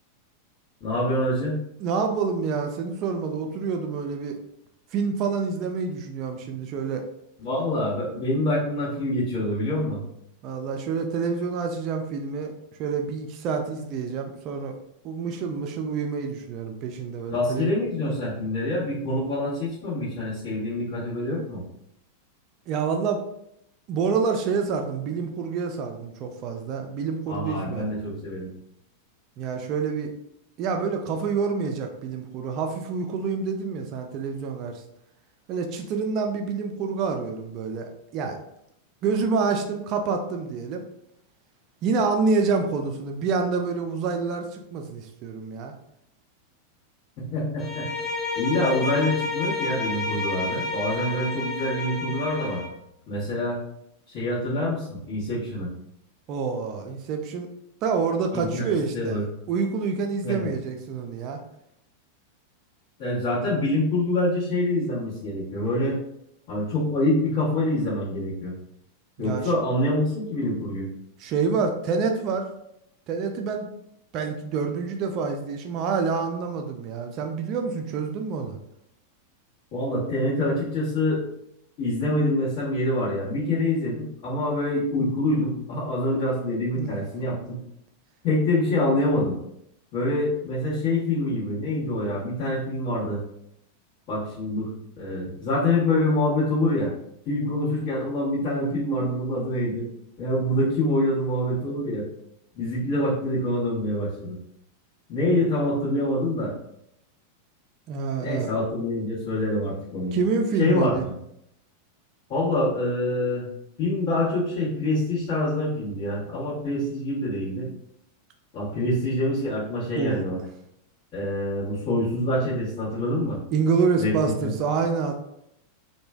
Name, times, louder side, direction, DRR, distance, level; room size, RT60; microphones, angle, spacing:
voice 1, 0.8-1.6 7.4-10.0 17.3-21.6 27.3-28.5 47.2-47.9 48.3-52.6 53.1-53.6 54.1-55.7 58.3-59.2 60.2-60.5 63.0-66.0 66.5-68.5 69.2-70.9 79.7-81.2 81.8-87.6 88.2-89.3 89.9-93.2 94.1-94.7 95.0-96.9 97.2-99.9 100.2-102.0 102.5-104.3 105.1-106.5 108.2-110.2 110.6-111.1 112.3-113.5 113.8-117.7 118.5-120.4 121.1-123.4 124.0-124.5, left 1 dB, 45° left, -11 dB, 1.2 m, -26 dB
voice 2, 1.8-4.4 4.9-7.0 10.4-12.5 12.8-14.7 15.0-17.7 22.7-23.2 23.9-27.9 29.4-30.1 30.6-34.8 35.5-38.4 39.0-40.8 41.8-45.7 56.3-57.5 57.8-59.2 59.5-61.4 69.2-69.4 71.2-72.4 73.1-73.7 74.1-78.6 86.8-86.9 107.9-108.5 110.1-111.0 120.0-120.2 123.5-125.2, right 5 dB, 40° right, 4 dB, 0.3 m, -27 dB
Bowed string instrument, 47.6-52.8, left 3 dB, 30° left, 0.5 m, -30 dB
3.1 x 2.2 x 2.3 m, 0.77 s
figure-of-eight pair, 90°, 0 cm